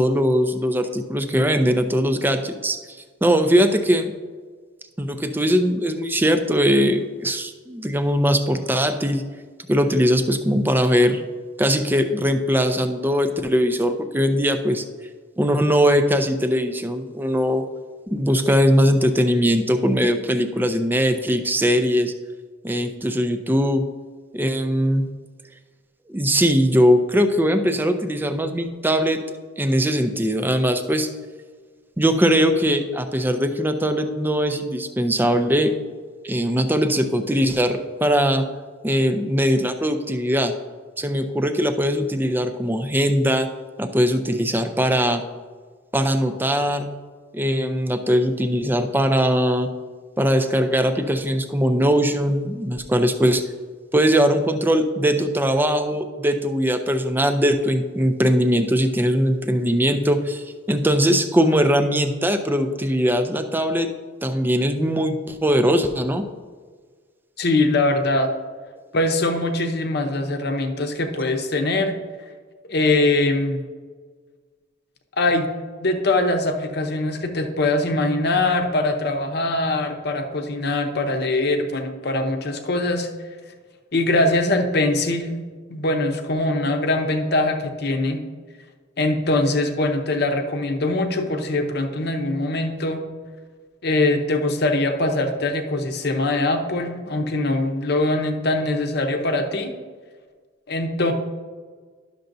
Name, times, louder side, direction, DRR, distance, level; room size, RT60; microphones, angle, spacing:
voice 1, 0.0-4.1 5.0-9.2 9.7-11.2 11.6-14.8 15.4-17.7 18.1-22.1 22.6-23.8 24.3-25.0 26.1-31.1 32.0-35.7 36.2-38.5 38.8-40.5 41.0-43.5 43.8-45.2 45.9-46.9 47.3-49.7 50.2-53.4 53.9-63.9 64.2-66.2, equal, 10° right, 7 dB, 0.4 m, -20 dB
voice 2, 67.4-68.3 68.9-72.0 72.6-73.6 75.2-75.5 75.8-83.1 83.9-85.4 85.7-88.2 89.0-93.0 93.8-99.7 100.7-101.1, left 2 dB, 55° left, 5 dB, 0.8 m, -22 dB
11.5 x 6.7 x 2.6 m, 1.5 s
head